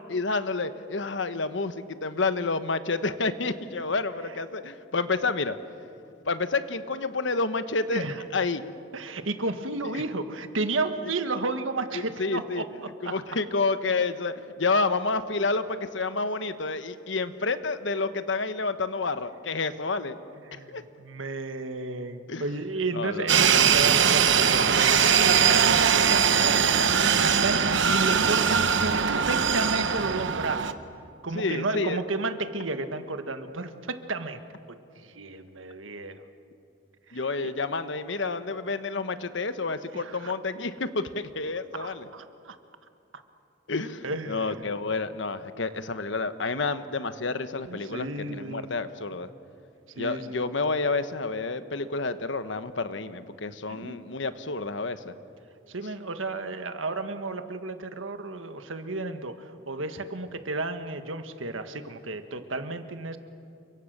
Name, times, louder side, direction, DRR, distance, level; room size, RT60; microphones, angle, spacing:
voice 1, 0.1-5.6 6.2-8.0 8.3-8.6 9.9-10.0 11.9-12.7 13.0-20.2 20.5-20.8 22.3-22.4 22.9-23.5 31.3-32.0 37.1-42.1 43.7-49.3 50.0-55.1, left 3 dB, 70° left, 11 dB, 1.1 m, -29 dB
voice 2, 7.9-8.2 8.9-13.1 20.5-30.8 31.2-34.4 34.9-36.3 37.1-37.2 39.9-40.3 41.8-42.6 44.0-44.6 47.7-48.9 50.0-50.4 53.7-54.0 55.7-63.2, right 3 dB, 90° right, 8 dB, 1.6 m, -33 dB
sound 1, 23.3-30.7, right 7 dB, 70° right, 1.1 m, -21 dB
29.5 x 24.0 x 6.7 m, 2.6 s
head